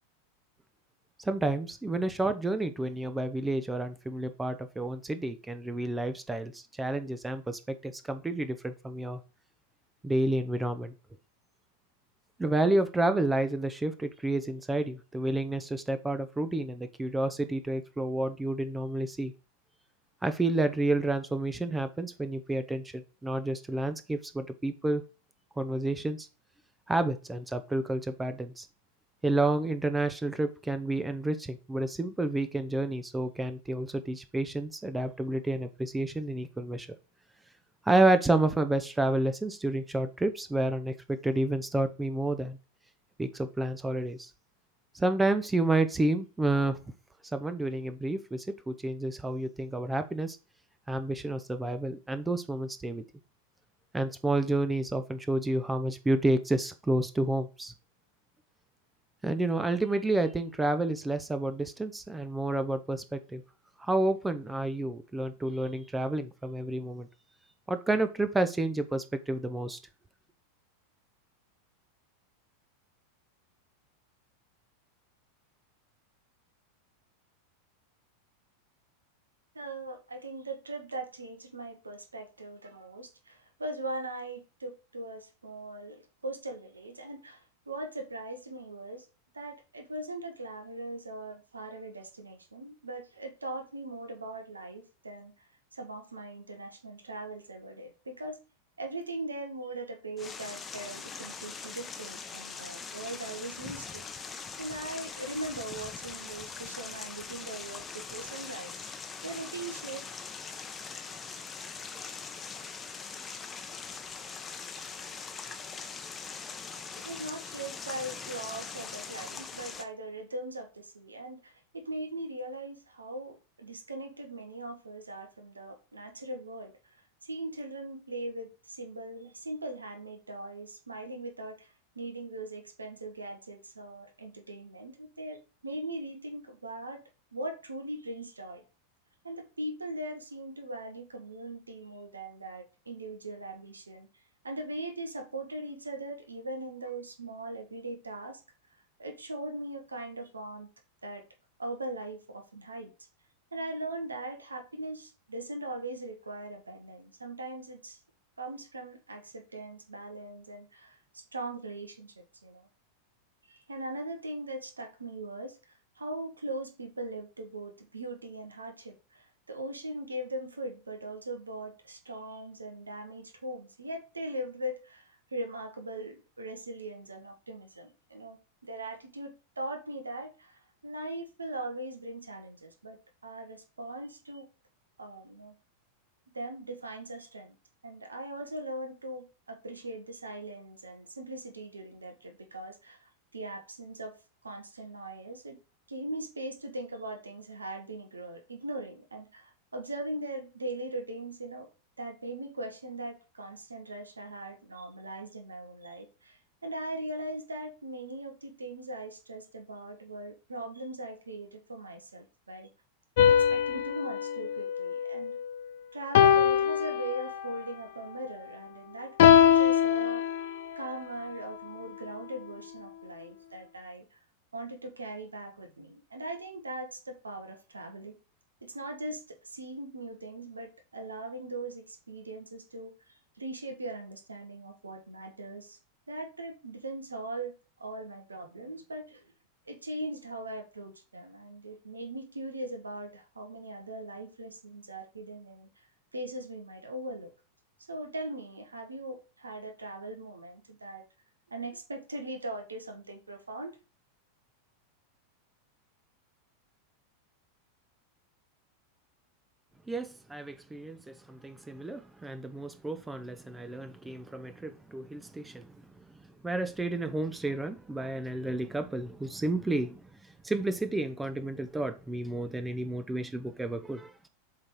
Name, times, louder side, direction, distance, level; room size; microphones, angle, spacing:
voice 1, 1.2-9.2 10.0-10.9 12.4-19.3 20.2-25.0 25.6-26.3 26.9-28.7 29.2-36.9 37.8-42.6 43.2-44.3 44.9-46.8 47.3-50.4 50.9-53.0 53.9-57.7 59.2-63.4 63.8-67.1 67.7-69.8 259.9-265.7 266.4-270.0 270.4-274.1, right 2 dB, 10° right, 0.7 m, -30 dB
voice 2, 79.6-89.1 89.3-95.4 95.7-98.4 98.8-104.1 104.6-108.8 109.2-110.1 116.7-137.0 137.3-138.6 139.2-144.1 144.4-148.4 149.0-150.7 151.0-151.2 151.6-152.9 153.5-158.0 158.4-162.7 163.5-165.6 165.9-183.0 183.2-184.5 185.0-185.5 186.3-187.6 187.8-194.1 194.4-195.6 195.9-201.7 202.0-212.7 213.3-215.4 215.9-220.4 220.8-224.2 224.5-228.2 228.6-235.8 236.1-237.5 237.8-239.3 239.7-247.3 247.9-251.0 251.5-253.7, right 2 dB, 75° right, 1.6 m, -40 dB
sound 1, 100.2-119.9, left 5 dB, 20° left, 1.0 m, -42 dB
sound 2, 213.2-215.6 216.1-217.6 219.2-220.9, left 9 dB, 55° left, 0.6 m, -23 dB
7.4 x 4.0 x 4.7 m
figure-of-eight pair, 90°, 0 cm